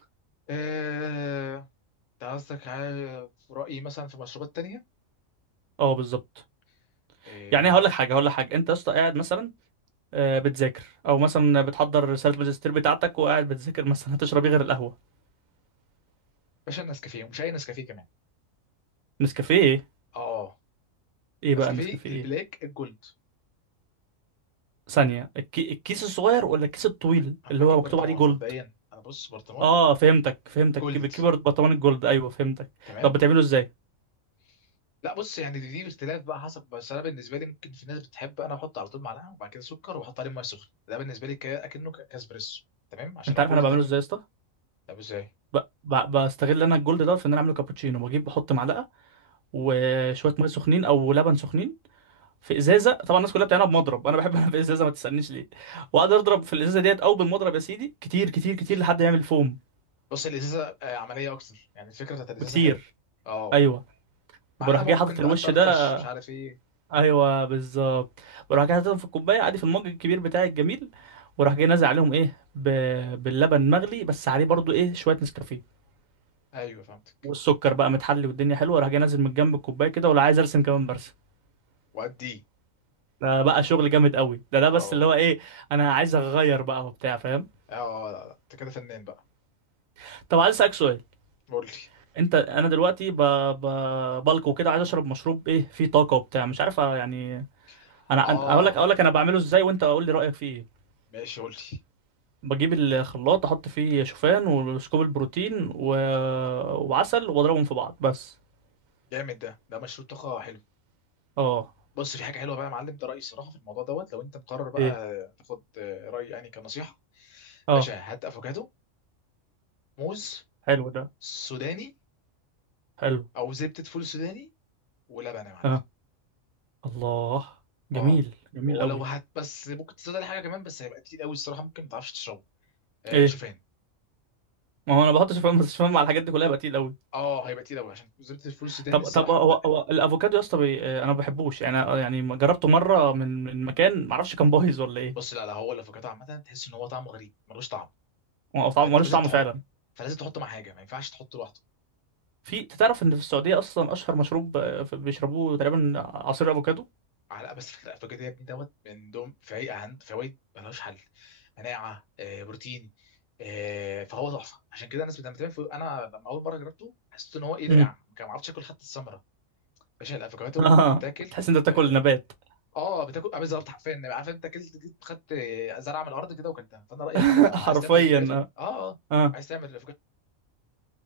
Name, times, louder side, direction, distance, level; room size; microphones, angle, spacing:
voice 1, 0.5-1.7 2.2-4.8 7.3-7.8 16.7-18.0 20.1-20.5 21.5-23.1 27.4-28.7 28.9-29.7 30.8-31.2 32.9-33.1 35.0-42.6 42.9-43.9 44.9-45.3 58.7-58.8 60.1-62.8 63.3-63.5 64.6-66.6 76.5-77.0 81.9-82.4 84.6-85.0 87.7-89.2 91.5-91.9 97.7-98.8 101.1-101.8 109.1-110.6 112.0-118.7 120.0-120.4 121.2-121.9 123.3-124.5 125.1-125.7 127.9-128.2 128.7-132.4 133.0-133.5 137.1-139.4 145.2-147.9 148.8-149.4 150.0-151.5 157.3-162.9 163.4-169.2 170.0-170.7 171.0-171.3 171.7-171.9 172.7-178.9 179.3-179.9, left 6 dB, 75° left, 1.0 m, -35 dB
voice 2, 5.8-6.2 7.3-9.5 10.1-14.9 19.2-19.8 21.4-22.2 24.9-25.3 25.5-28.4 29.6-32.6 33.0-33.7 43.4-44.0 45.8-48.8 49.5-51.7 52.5-59.6 62.5-62.7 63.5-63.8 64.6-66.0 66.9-75.6 77.2-81.1 83.2-87.4 90.0-91.0 92.2-97.4 98.1-100.6 102.4-108.3 111.4-111.6 114.8-114.9 117.7-117.8 120.7-121.1 123.0-123.2 125.6-125.8 126.8-127.5 127.9-128.3 128.6-129.0 133.1-133.3 134.9-136.9 138.9-145.2 148.5-149.5 152.5-156.8 167.7-167.9 170.6-171.0 171.3-172.2 177.1-178.4 179.1-179.3, right 6 dB, 90° right, 1.0 m, -22 dB
2.4 x 2.1 x 2.5 m
omnidirectional pair, 1.4 m